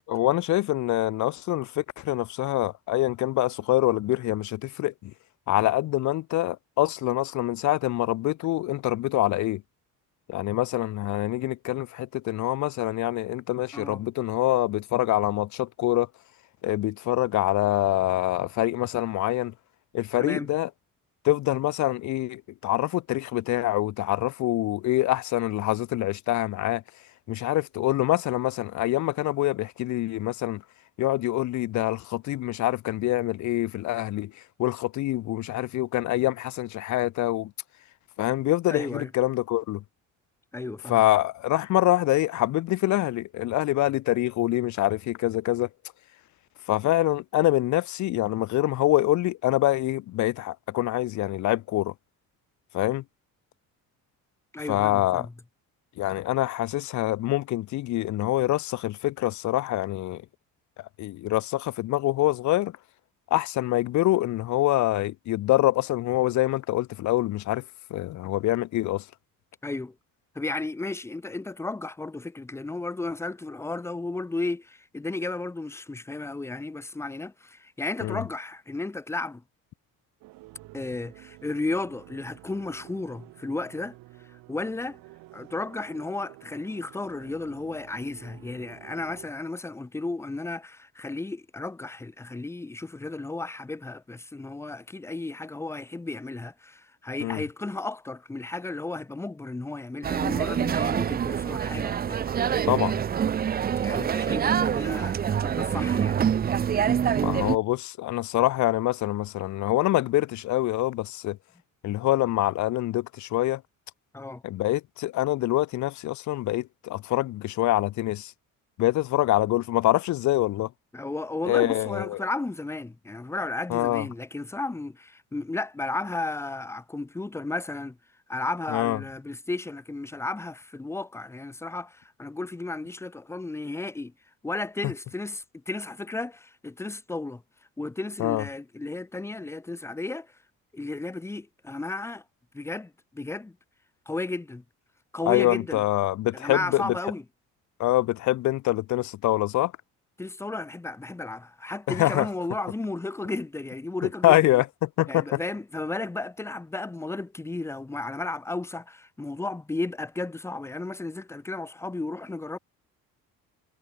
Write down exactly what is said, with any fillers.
هو انا شايف ان ان اصلا الفكره نفسها ايا كان بقى صغير ولا كبير هي مش هتفرق، على قد ما انت اصلا اصلا من ساعه ما ربيته انت ربيته على ايه. يعني مثلا هنيجي نتكلم في حته ان هو مثلا يعني انت ماشي اه. ربيته ان هو بيتفرج على ماتشات كوره، آه، بيتفرج على فريق مثلا معين، الفريق تمام. ده تفضل مثلا ايه تعرفه التاريخ بتاعه وتعرفه ايه احسن اللحظات اللي عشتها معاه. مش عارف تقول له مثلا مثلا ايام ما كان ابويا بيحكي لي مثلا، يقعد يقول لي ده الخطيب مش عارف كان بيعمل ايه في الاهلي، والخطيب ومش عارف ايه، وكان ايام حسن شحاتة و... فاهم، بيفضل يحكي ايوه لي ايوه. الكلام ده كله. ايوه فاهم. فراح مرة واحدة ايه حببني في الاهلي، الاهلي بقى ليه تاريخه وليه مش عارف ايه كذا كذا. ففعلا انا من نفسي يعني من غير ما هو يقول لي انا بقى ايه بقيت ع- اكون عايز يعني لعيب كورة، فاهم. ف ايوه فاهمك فاهمك. يعني انا حاسسها ممكن تيجي ان هو يرسخ الفكرة الصراحة يعني، يرسخها في دماغه وهو صغير، احسن ما يجبره ان هو يتدرب اصلا هو زي ما انت قلت في الاول مش عارف آه، هو بيعمل ايه اصلا. ايوه. طب يعني ماشي، انت انت ترجح برضو فكره، لان هو برضو انا سالته في الحوار ده وهو برضو ايه اداني اجابه برضو مش مش فاهمها قوي يعني، بس ما علينا. يعني انت مم. ترجح ان انت تلعبه آه الرياضه اللي هتكون مشهوره في الوقت ده، ولا ترجح ان هو تخليه يختار الرياضه اللي هو عايزها؟ يعني انا مثلا انا مثلا قلت له ان انا خليه ارجح اخليه يشوف الرياضه اللي هو حاببها، بس ان هو اكيد اي حاجه هو هيحب يعملها هي... مم. هيتقنها اكتر من الحاجه اللي هو هيبقى مجبر ان هو يعملها لمجرد ان هو ممكن اسم ولا حاجه. طبعا. فدي حاسس ان ده ده الصح يعني. ما هو بص انا الصراحة يعني مثلا مثلا هو انا ما كبرتش قوي اه، بس اللي هو لما على الاقل نضجت شوية، اه. بقيت انا دلوقتي نفسي اصلا بقيت اتفرج شويه على تنس، بقيت اتفرج على جولف، ما تعرفش ازاي والله. هو والله بص، هو انا كنت اه, بلعبهم زمان يعني، كنت بلعب الالعاب دي زمان، آه. لكن صراحه م... م- لا بلعبها على الكمبيوتر مثلا، العبها على آه. البلاي ستيشن، لكن مش العبها في الواقع يعني. الصراحه انا الجولف دي ما عنديش لا طقطان نهائي، ولا التنس. التنس التنس على فكره، التنس الطاوله والتنس ال- اه. اللي هي التانية اللي هي التنس العاديه، اللعبه دي يا جماعه بجد بجد قويه جدا، قويه ايوه انت جدا. يا جماعه بتحب صعبه بتحب قوي. اه بتحب انت التنس الطاوله صح؟ تنس طاوله انا بحب بحب العبها، حتى دي كمان والله العظيم مرهقه جدا يعني، دي مرهقه جدا. ايوه. يعني بقى فاهم، فما بالك بقى بتلعب بقى بمضارب كبيره وعلى ملعب اوسع، الموضوع بيبقى بجد صعب يعني. انا مثلا نزلت قبل كده مع صحابي ورحنا جربنا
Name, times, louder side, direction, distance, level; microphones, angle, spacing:
voice 1, 0.1-5.1 5.5-9.6 10.3-16.1 16.6-19.5 19.9-20.7 21.2-26.8 27.3-30.6 31.0-34.3 34.6-37.5 38.2-39.8 40.9-45.7 46.7-51.9 52.7-53.0 54.7-55.3 56.0-60.2 61.0-62.7 63.3-67.6 67.9-69.0 78.0-78.2 97.2-97.4 102.7-102.9 107.2-111.4 111.8-113.6 114.4-118.3 118.8-120.7 121.4-122.2 123.7-124.1 128.7-129.0 138.2-138.4 145.3-147.0 147.8-149.7 151.9-152.3 154.2-155.4, left 15 dB, 60° left, 1.0 m, -25 dB
voice 2, 20.2-20.5 38.7-39.1 40.5-41.0 54.5-55.3 69.6-69.9 70.3-79.4 80.7-84.0 84.3-85.0 85.3-102.2 103.8-106.2 114.1-114.4 120.9-128.0 128.3-134.1 134.4-137.4 137.8-140.3 140.7-142.2 142.5-143.6 144.1-144.6 145.1-145.8 146.3-147.2 150.2-154.6 155.1-162.6, left 2 dB, 10° left, 0.7 m, -34 dB
sound 1, 80.2-89.3, right 20 dB, 90° right, 1.8 m, -50 dB
sound 2, 100.0-107.6, right 8 dB, 30° right, 0.7 m, -25 dB
cardioid pair, 150°, 33 cm